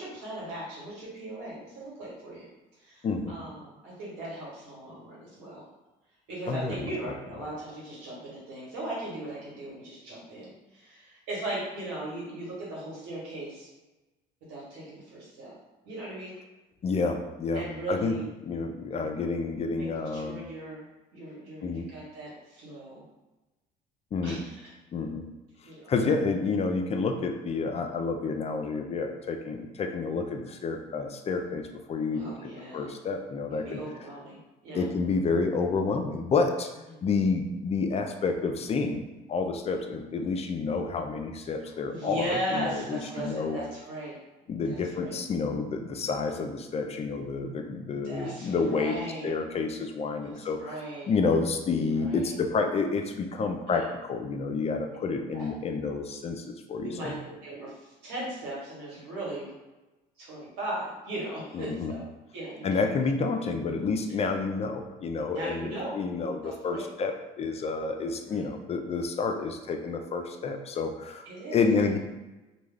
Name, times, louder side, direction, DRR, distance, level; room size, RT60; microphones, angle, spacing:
voice 1, 0.0-2.5 2.8-5.7 6.3-13.7 14.5-15.5 15.8-16.4 17.5-18.2 19.7-19.9 20.1-20.9 21.1-23.0 24.2-24.5 25.6-25.9 32.1-32.9 33.6-34.9 36.9-37.0 41.9-44.1 44.6-45.2 48.0-49.4 50.2-51.1 51.9-52.3 53.7-53.8 55.3-55.5 56.7-59.5 60.2-62.0 62.3-62.7 65.3-65.9 66.4-66.9 68.3-68.4 71.2-71.6, right 1 dB, 90° right, -6 dB, 1.2 m, -38 dB
voice 2, 3.0-3.4 6.5-6.9 16.8-18.2 18.4-20.4 21.6-21.9 24.1-24.4 24.9-25.2 25.9-33.8 34.7-36.7 37.0-39.0 39.3-43.6 44.5-49.0 49.2-50.8 51.1-57.1 61.5-61.9 62.6-71.2 71.5-72.0, left 4 dB, 35° left, 5 dB, 0.4 m, -29 dB
2.2 x 2.2 x 3.3 m, 1.1 s
supercardioid pair, 75°, 18 cm